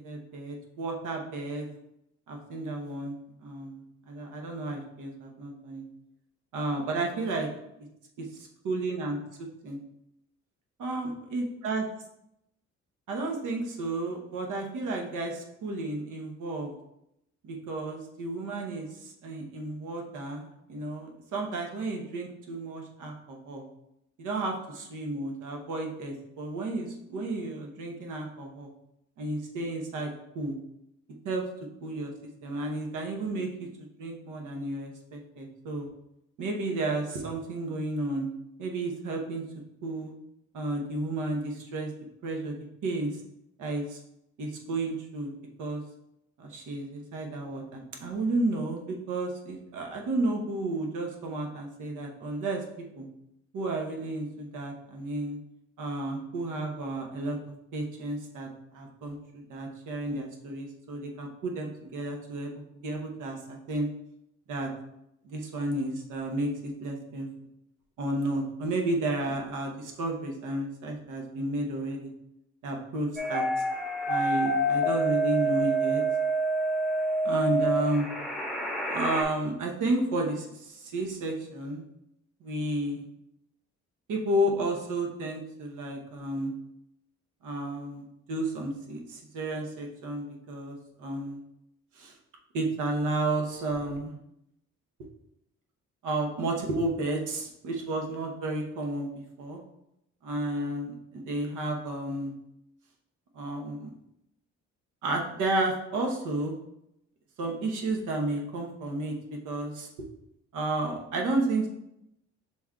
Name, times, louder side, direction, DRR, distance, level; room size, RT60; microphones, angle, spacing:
voice 1, 0.0-1.7 2.3-5.8 6.5-7.5 8.2-9.2 9.6-9.8 10.8-11.8 13.1-16.7 17.4-23.6 24.2-28.7 29.2-30.1 30.3-30.6 31.2-31.4 31.8-32.1 32.4-35.9 36.4-38.3 38.6-39.4 39.8-40.1 40.5-41.9 42.2-42.6 42.8-43.2 43.6-44.0 44.4-45.3 45.6-45.8 46.4-52.6 53.0-53.1 53.5-55.4 55.8-57.4 57.7-58.5 58.7-63.9 64.5-64.7 65.2-67.3 68.0-72.1 72.6-73.5 74.1-76.0 77.2-78.1 78.9-81.8 82.4-83.0 84.1-86.5 87.4-91.4 92.0-92.1 92.5-94.2 96.0-99.1 99.4-99.6 100.2-102.3 103.3-103.9 105.0-106.5 107.4-109.2 109.4-109.9 110.5-111.7, right 2 dB, 80° right, 1 dB, 1.0 m, -32 dB
sound 1, 73.2-79.2, right 1 dB, ahead, 0.8 m, -27 dB
5.9 x 2.3 x 3.7 m, 0.82 s
cardioid pair, 90°, 30 cm